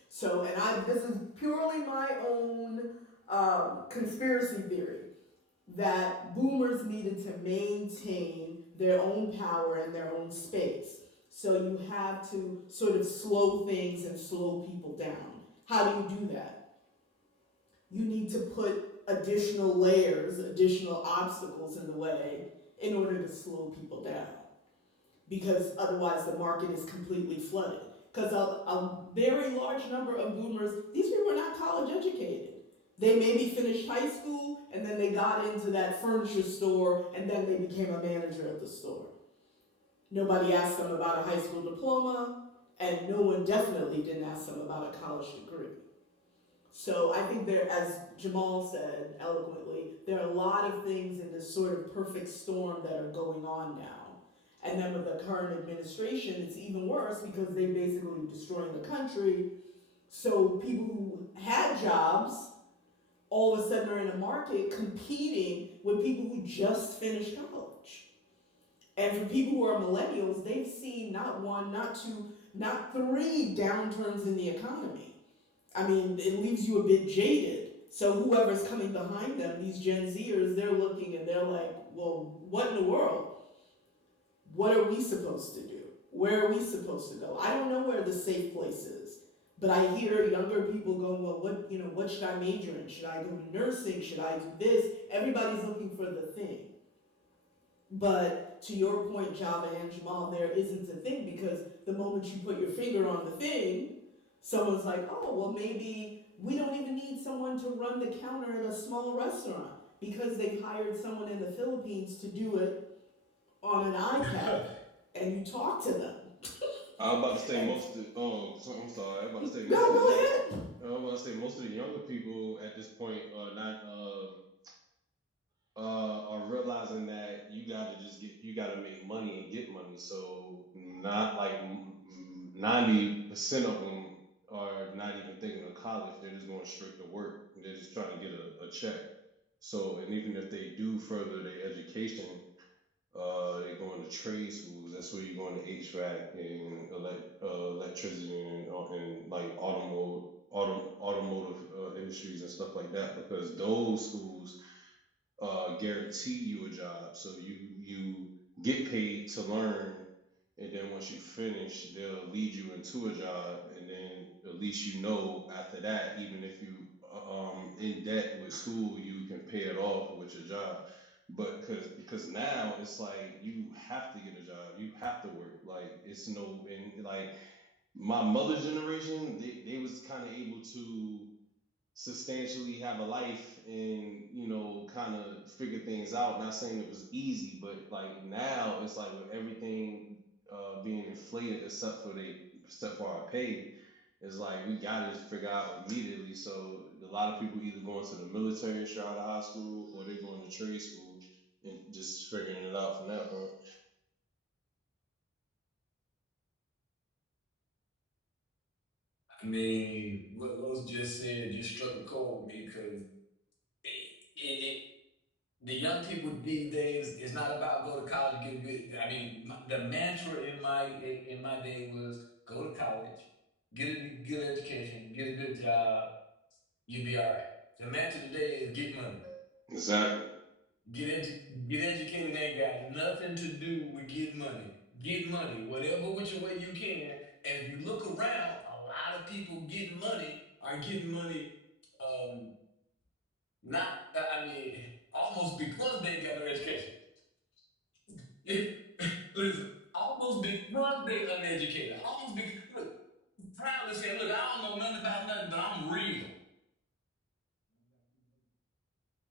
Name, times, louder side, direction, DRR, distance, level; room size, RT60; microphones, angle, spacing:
voice 1, 0.1-2.9 3.3-5.0 5.7-10.8 11.3-15.4 15.7-16.5 17.9-18.8 19.1-22.4 22.8-24.4 25.3-27.9 28.1-32.5 33.0-39.1 40.1-42.3 42.8-45.7 46.7-54.1 54.6-59.4 60.1-62.5 63.3-68.0 69.0-72.2 72.5-75.0 75.7-77.6 77.9-83.2 84.5-89.0 89.6-96.6 97.9-98.3 98.6-101.6 101.9-103.9 104.4-106.1 106.4-109.7 110.0-112.7 113.6-114.5 115.1-116.1 116.4-116.8 117.5-117.7 119.4-120.6, left 2 dB, 35° left, -3 dB, 0.7 m, -32 dB
voice 2, 114.2-114.7 209.4-213.0 213.8-214.8 215.6-222.2 222.5-223.1 223.7-226.1 226.9-227.5 227.8-229.2 230.9-240.3 240.6-241.4 242.0-242.5 243.6-246.8 248.1-248.2 248.5-248.7 249.0-249.7 249.9-252.9 253.4-256.3, equal, 70° left, -3 dB, 0.8 m, -36 dB
voice 3, 117.0-120.3 120.8-124.4 124.6-124.7 125.8-134.2 134.5-139.0 139.6-142.7 143.1-150.2 150.5-155.0 155.4-158.3 158.6-160.0 160.6-177.7 177.9-181.3 182.0-190.2 190.5-201.3 201.6-203.8 229.2-229.4 229.7-230.3, right 2 dB, 20° right, 0 dB, 0.3 m, -38 dB
2.5 x 2.4 x 3.3 m, 0.81 s
head